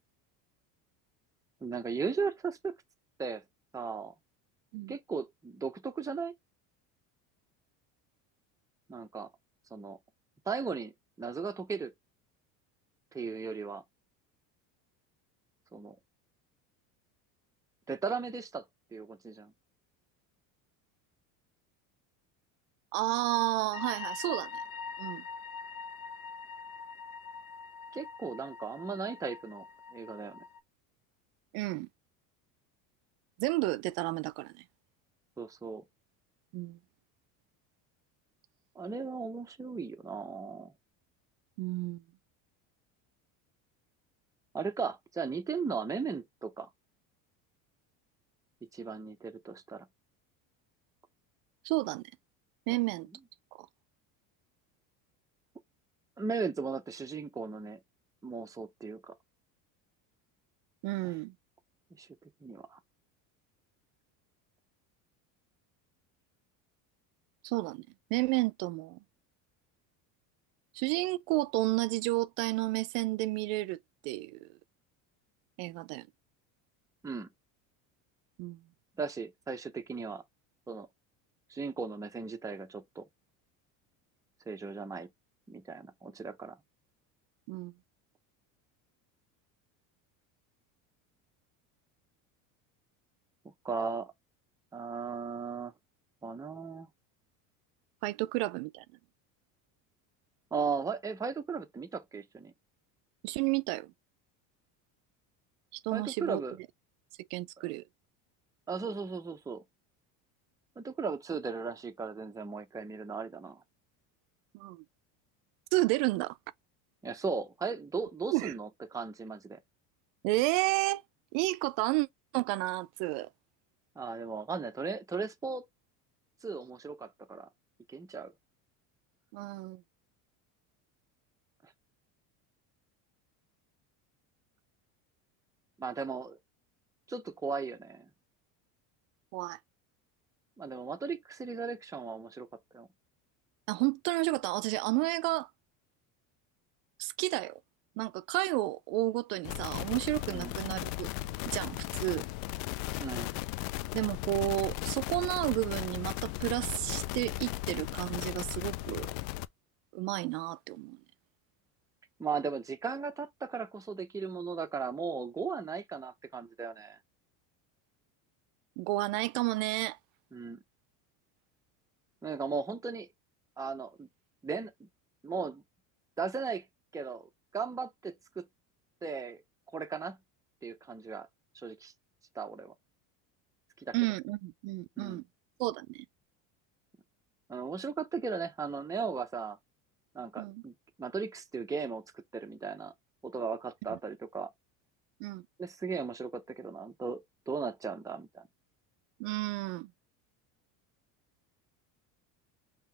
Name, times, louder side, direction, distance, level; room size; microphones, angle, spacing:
voice 1, 1.6-2.8 3.2-3.4 3.7-4.1 4.9-6.3 8.9-9.3 9.7-10.0 10.5-10.9 11.2-11.9 13.1-13.8 15.7-16.0 17.9-18.6 18.9-19.5 27.9-29.7 29.9-30.4 35.4-35.8 38.8-40.7 44.5-46.7 48.7-49.9 56.2-57.8 58.2-59.1 61.9-62.1 62.4-62.8 77.0-77.3 79.0-80.2 80.7-80.9 81.5-83.1 84.5-85.1 85.5-86.6 93.6-94.1 94.7-95.7 96.2-96.9 100.5-102.5 105.9-106.6 107.6-107.7 108.7-109.6 110.8-113.6 117.0-119.6 124.0-125.6 126.4-127.5 127.9-128.3 131.6-131.7 135.8-136.4 137.1-138.1 140.6-142.5 142.7-142.9 150.3-150.6 153.0-153.3 162.2-167.0 170.3-170.6 172.2-173.1 173.6-174.1 174.4-174.9 175.2-175.6 176.2-176.6 176.9-178.5 179.0-179.4 179.7-180.2 180.6-181.3 181.5-181.9 182.3-182.7 183.8-184.0 185.0-185.2 187.5-189.6 190.1-192.9 193.2-194.5 195.6-198.5, right 5 dB, 10° right, 0.6 m, -37 dB
voice 2, 22.9-24.6 25.0-25.2 31.5-31.9 33.4-34.6 36.5-36.8 41.6-42.0 51.6-52.0 52.7-53.1 53.6-53.7 60.8-61.3 67.4-69.0 70.7-74.5 75.6-76.1 78.4-78.6 87.5-87.7 98.0-98.8 103.2-103.9 105.7-106.4 107.3-107.8 114.5-114.8 115.7-116.4 118.3-118.5 120.2-121.0 121.3-122.1 122.3-123.3 129.3-129.8 139.3-139.6 143.7-145.5 147.0-147.6 148.0-151.1 151.5-152.2 153.9-159.1 159.9-161.0 168.8-170.0 183.9-185.2 185.6-186.1 190.4-190.6 195.2-195.4 199.2-199.9, right 20 dB, 65° right, 0.5 m, -31 dB
sound 1, 23.7-30.6, left 5 dB, 80° left, 1.5 m, -43 dB
sound 2, 149.4-159.5, left 17 dB, 60° left, 0.5 m, -36 dB
5.5 x 3.0 x 3.3 m
supercardioid pair, 130°, 40 cm